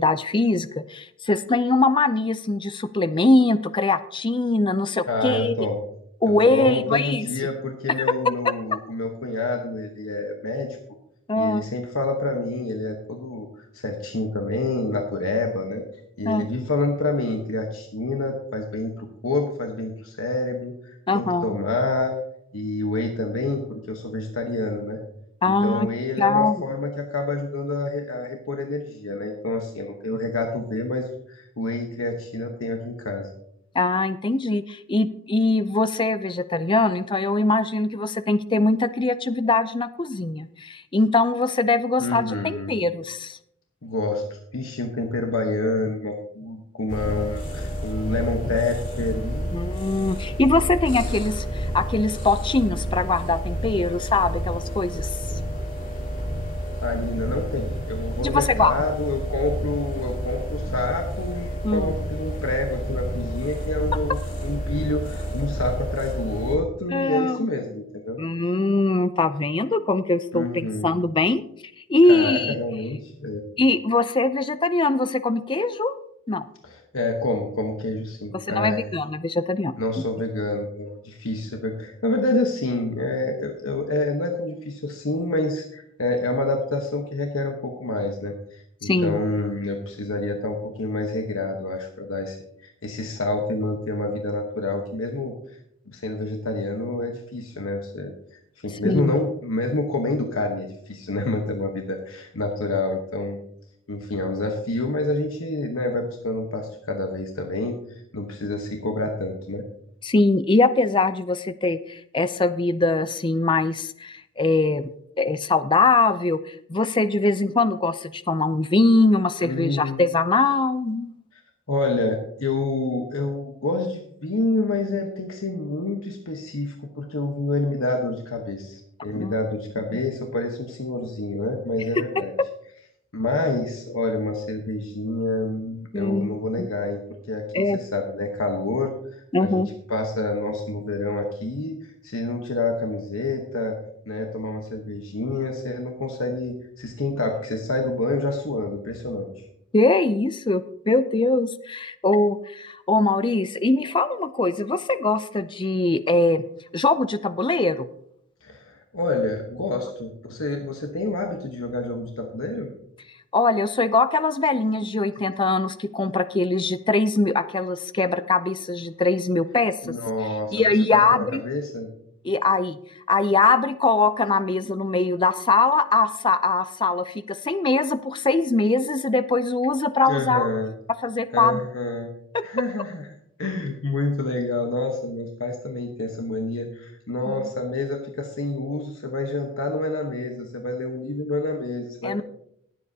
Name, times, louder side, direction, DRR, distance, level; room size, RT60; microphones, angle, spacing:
voice 1, 0.0-5.6 6.2-7.3 11.3-11.6 16.2-16.5 21.1-21.5 25.4-25.9 26.2-26.6 33.7-43.4 49.5-55.1 58.2-58.7 61.6-61.9 66.9-67.5 68.2-71.4 71.9-72.5 73.6-76.0 76.3-76.5 78.3-79.7 88.8-89.2 98.8-99.1 110.0-114.8 115.2-121.1 129.2-129.3 129.9-130.0 135.9-136.3 136.6-136.7 137.5-137.8 139.3-139.7 149.7-156.4 156.7-157.9 163.3-169.8 170.5-171.4 172.2-172.8 173.1-180.5 181.0-181.6 182.3-182.4 187.3-187.5 192.0-192.2, left 3 dB, 25° left, 13 dB, 0.4 m, -22 dB
voice 2, 5.1-5.8 6.3-10.8 11.4-15.8 16.2-22.2 22.5-25.0 25.5-33.3 42.0-42.8 43.8-49.6 56.8-68.2 70.3-70.9 72.0-73.4 76.6-78.8 79.8-92.4 92.6-95.3 95.9-98.1 98.6-103.4 103.9-109.6 119.4-120.0 121.7-132.3 133.1-137.0 137.3-139.6 139.9-143.8 144.1-149.3 158.4-162.7 169.8-170.6 170.9-171.9 180.1-180.7 181.3-182.1 182.4-183.1 183.4-192.2, left 2 dB, 80° left, 3 dB, 1.1 m, -27 dB
sound 1, 46.9-66.6, equal, 40° left, 2.7 m, -29 dB
20.5 x 7.7 x 2.8 m, 0.71 s
head